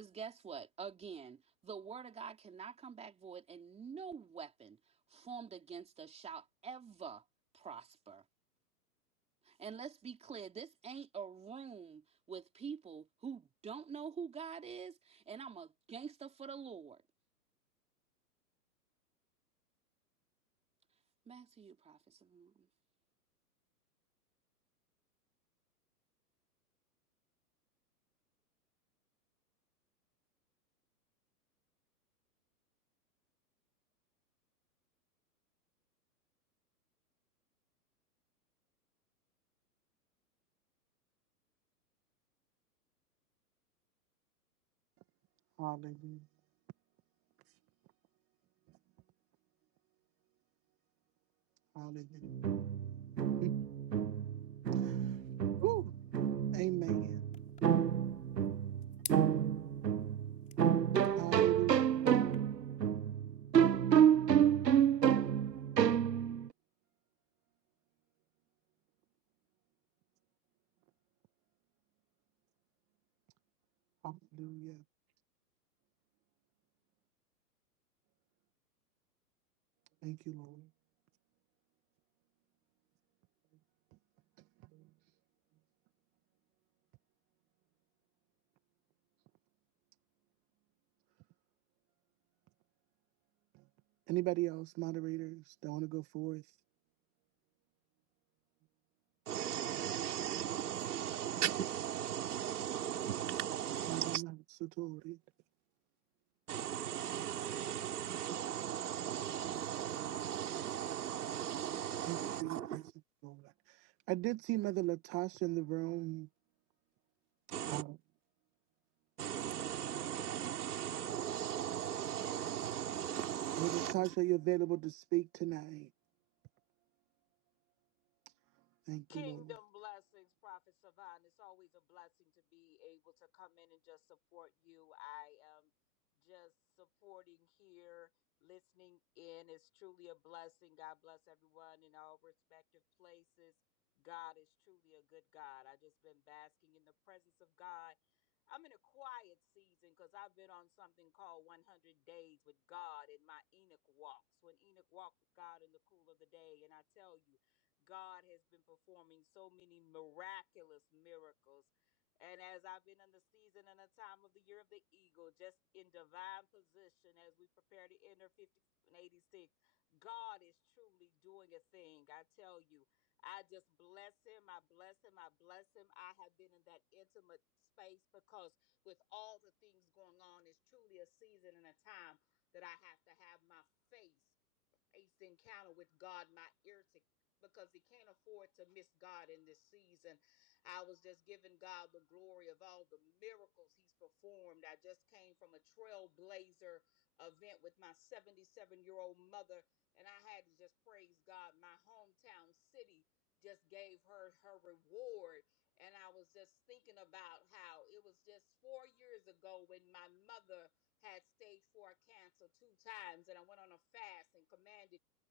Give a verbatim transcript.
guess what? Again, the word of God cannot come back void, and no weapon formed against us shall ever prosper. And let's be clear, this ain't a room with people who don't know who God is, and I'm a gangster for the Lord. Back to you, Prophet Salome. Hallelujah. Hallelujah. Woo. Amen. Hallelujah. Thank you, Lord. Anybody else, moderators, that want to go forth? I did see Mother Latasha in the room. Uh, Mother Latasha, are you available to speak tonight? Thank you, Lord. Kingdom blessings, Prophet Savan. It's always a blessing to be able to come in and just support you. I am just supporting here, listening in. It's truly a blessing. God bless everyone in our respective places. God is truly a good God. I just been basking in the presence of God. I'm in a quiet season because I've been on something called one hundred days with God in my Enoch walks. When Enoch walked with God in the cool of the day, and I tell you, God has been performing so many miraculous miracles. And as I've been in the season and the time of the year of the eagle, just in divine position as we prepare to enter fifty and eighty-six, God is truly doing a thing. I tell you, I just bless him. I bless him. I bless him. I have been in that intimate space because with all the things going on, it's truly a season and a time that I have to have my face, face encounter with God, my ear to, because he can't afford to miss God in this season. I was just giving God the glory of all the miracles he's performed. I just came from a trailblazer event with my seventy-seven-year-old mother, and I had to just praise God. My hometown city just gave her her reward, and I was just thinking about how it was just four years ago when my mother had stage four cancer two times, and I went on a fast and commanded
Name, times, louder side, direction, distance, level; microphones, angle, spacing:
voice 1, 0.0-4.8 5.1-7.2 7.5-8.2 9.5-17.0 21.3-22.7, right 6 dB, 15° right, 4.0 m, -47 dB
voice 2, 45.6-46.3 51.8-52.4 53.4-53.5 54.7-55.2 55.6-55.9 56.5-57.3 61.1-62.1 74.0-74.8 80.0-80.7 84.7-84.8 94.1-96.5 103.9-104.3 104.6-105.2 112.1-112.8 113.2-116.3 117.7-118.0 123.6-125.9 128.9-129.4, right 21 dB, 30° right, 1.8 m, -37 dB
sound 1, 52.2-66.5, right 9 dB, 85° right, 1.3 m, -30 dB
sound 2, 57.3-62.3, left 8 dB, 15° left, 3.5 m, -53 dB
voice 3, 99.3-104.2 106.5-112.8 117.5-117.8 119.2-124.1, right 10 dB, 65° right, 3.8 m, -38 dB
voice 4, 129.1-135.7 136.2-136.5 136.8-138.1 138.4-143.5 144.0-148.0 148.5-157.4 157.8-161.6 162.2-168.5 168.9-172.8 173.2-177.4 177.8-182.2 182.5-184.2 184.9-187.0 187.4-199.6 199.9-203.0 203.4-205.4 205.8-210.7 211.0-215.0, left 22 dB, 45° left, 7.6 m, -56 dB
hypercardioid pair, 130°, 48 cm